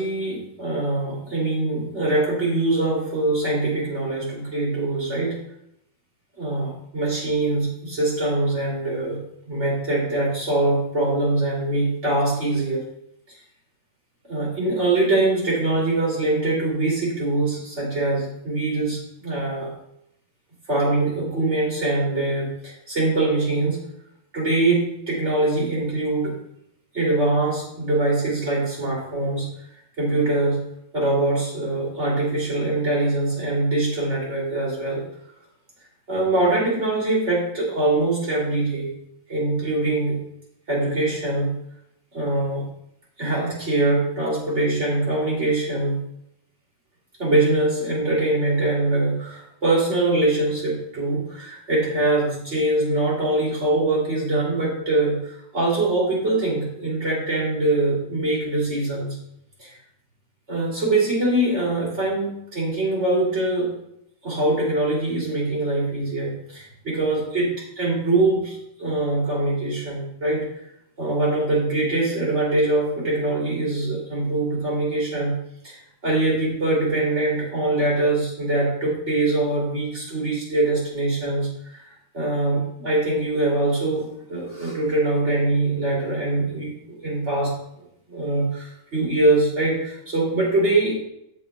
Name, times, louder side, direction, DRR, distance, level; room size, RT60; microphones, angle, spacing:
voice 1, 0.0-5.4 6.4-9.2 9.5-12.8 14.3-19.7 20.7-23.8 24.3-26.3 26.9-29.5 30.0-30.6 30.9-35.0 36.1-38.9 39.3-40.2 40.7-41.5 42.1-42.6 43.2-46.0 47.2-59.2 59.6-59.8 60.5-63.7 64.2-70.5 71.0-75.4 75.6-75.8 76.0-81.8 82.1-86.7 87.0-87.5 88.1-90.9, right 2 dB, 35° right, -5 dB, 3.4 m, -23 dB
15.5 x 5.6 x 2.4 m, 0.78 s
omnidirectional pair, 2.2 m